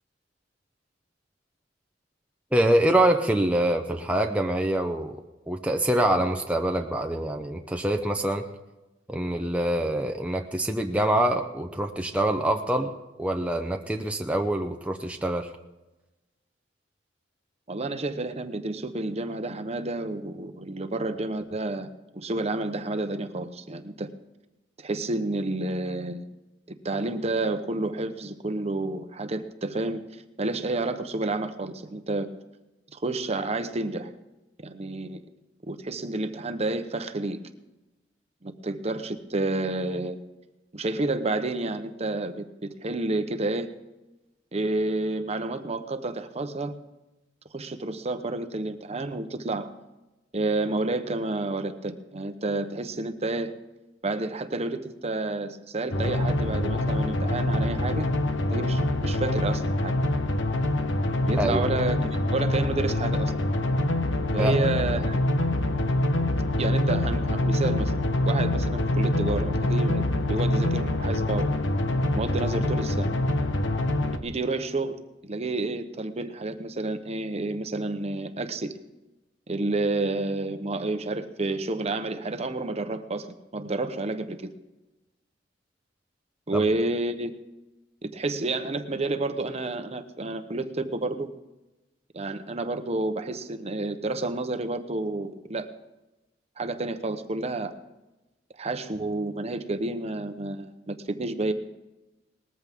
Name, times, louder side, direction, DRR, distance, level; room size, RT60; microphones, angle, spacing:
voice 1, 2.5-5.2 5.5-8.4 9.1-15.5 61.4-61.7 64.4-64.6 64.9-65.1 86.5-86.6, right 1 dB, 5° right, 3 dB, 0.7 m, -25 dB
voice 2, 17.7-21.9 22.1-24.1 24.8-26.2 26.8-30.0 30.4-32.3 32.9-34.1 34.6-35.2 35.7-37.4 38.4-40.2 40.7-43.7 44.5-46.7 47.5-49.7 50.3-53.5 54.0-58.1 58.5-59.9 61.3-63.3 64.3-65.2 66.6-67.9 68.3-70.0 70.3-71.5 72.1-73.1 74.2-75.0 75.2-78.8 79.5-84.5 86.5-87.3 88.0-91.3 92.1-95.7 96.6-97.7 98.6-101.5, right 2 dB, 35° right, 8 dB, 0.9 m, -30 dB
sound 1, 55.9-74.2, left 1 dB, 85° left, 1.2 m, -25 dB
19.5 x 14.0 x 3.6 m, 1.0 s
head